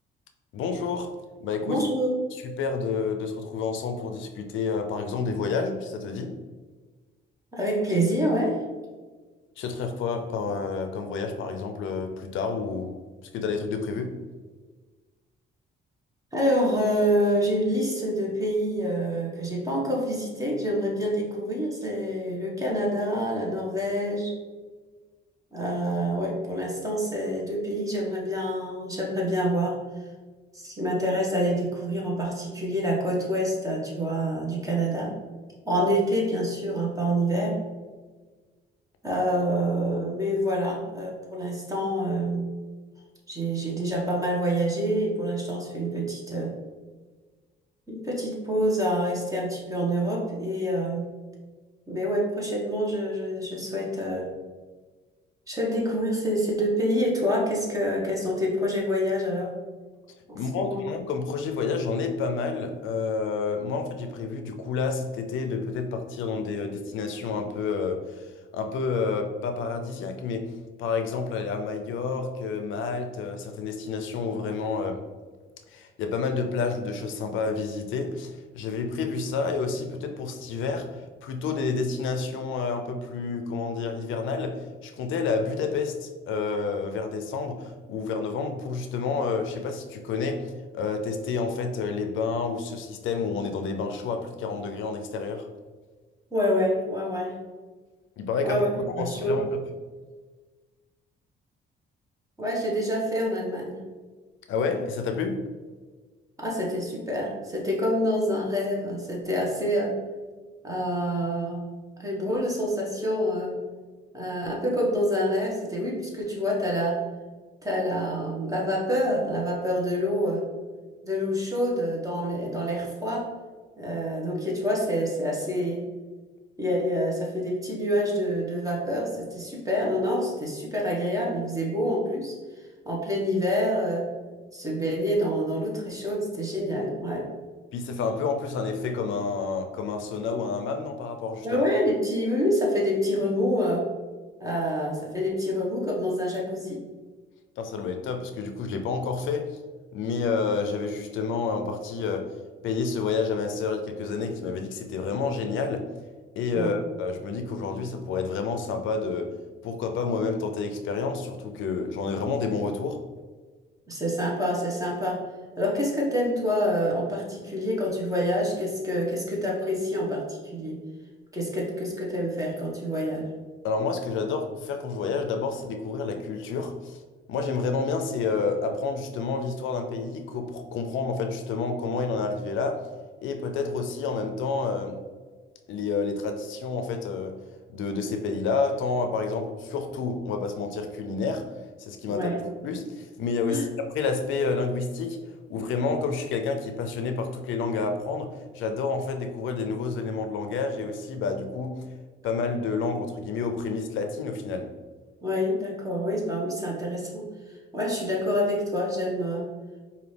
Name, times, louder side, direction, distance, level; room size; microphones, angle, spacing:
voice 1, 0.5-1.1 1.4-1.8 2.4-6.4 9.6-14.2 60.3-70.5 70.8-75.1 75.7-95.5 98.2-99.6 104.5-105.4 137.7-141.6 147.6-149.6 149.9-152.3 152.6-155.9 156.4-159.4 159.6-163.0 173.6-177.0 177.3-182.9 183.2-185.0 185.7-187.4 187.7-191.5 191.8-192.3 192.6-195.2 195.5-201.8 202.2-204.7, left 4 dB, 80° left, 0.5 m, -29 dB
voice 2, 1.6-2.2 7.5-8.6 16.3-24.3 25.5-29.8 30.5-35.1 35.6-37.6 39.0-42.5 43.3-46.5 47.9-51.1 51.9-54.3 55.5-59.5 60.3-60.8 96.3-97.4 98.4-98.7 99.0-99.4 102.4-103.8 106.4-110.0 110.6-111.6 112.0-113.5 114.1-117.0 117.6-120.5 121.0-123.3 123.8-125.9 126.6-132.4 132.8-134.1 134.5-137.3 141.4-143.9 144.4-146.8 156.5-156.7 163.9-165.2 165.6-170.8 171.3-173.3 192.1-192.4 193.5-193.6 205.2-207.3 207.7-209.5, equal, 15° right, 1.3 m, -27 dB
5.0 x 2.7 x 3.3 m
cardioid pair, 90°, 20 cm